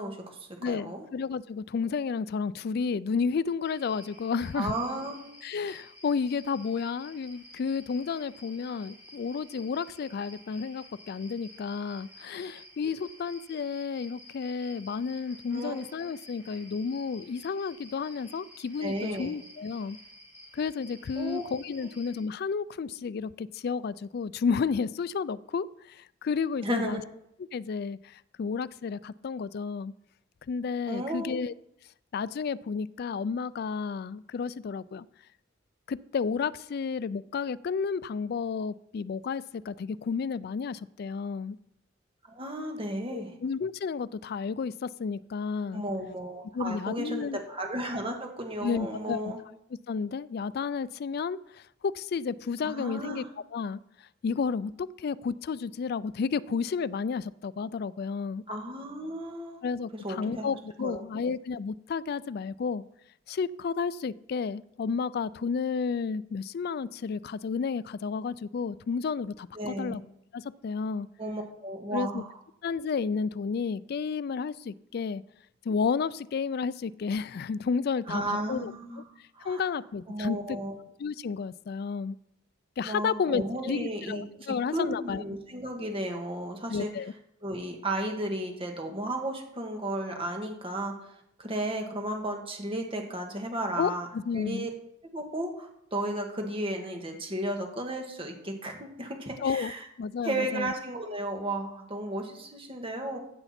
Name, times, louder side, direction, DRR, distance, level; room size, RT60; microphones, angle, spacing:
voice 1, 0.0-1.0 4.5-5.2 15.5-15.7 18.8-19.3 21.1-21.4 26.6-27.0 30.9-31.3 42.3-43.3 45.7-49.4 52.6-53.2 58.5-59.6 60.0-60.5 60.8-61.1 69.5-70.0 71.2-72.3 78.1-79.0 79.3-79.7 80.1-80.7 82.8-84.2 84.5-86.9 87.4-91.1 91.4-94.1 94.3-94.7 95.0-99.8 100.2-103.2, right 1 dB, 30° right, 2 dB, 1.7 m, -34 dB
voice 2, 0.6-4.7 5.4-20.0 20.5-27.0 27.5-29.9 30.5-31.5 32.1-35.1 35.9-41.6 43.1-45.8 46.5-47.4 48.6-49.3 49.9-53.2 53.5-53.8 54.2-58.4 59.6-62.8 63.3-70.0 70.3-71.1 71.9-72.2 72.6-75.2 75.7-78.7 79.4-80.4 81.0-82.2 82.8-85.2 86.7-87.1 93.8-94.7 99.4-99.7 100.0-100.7, left 5 dB, 50° left, 18 dB, 0.3 m, -32 dB
sound 1, 3.6-22.2, left 1 dB, 10° right, 4.4 m, -52 dB
14.5 x 6.8 x 4.3 m, 0.77 s
head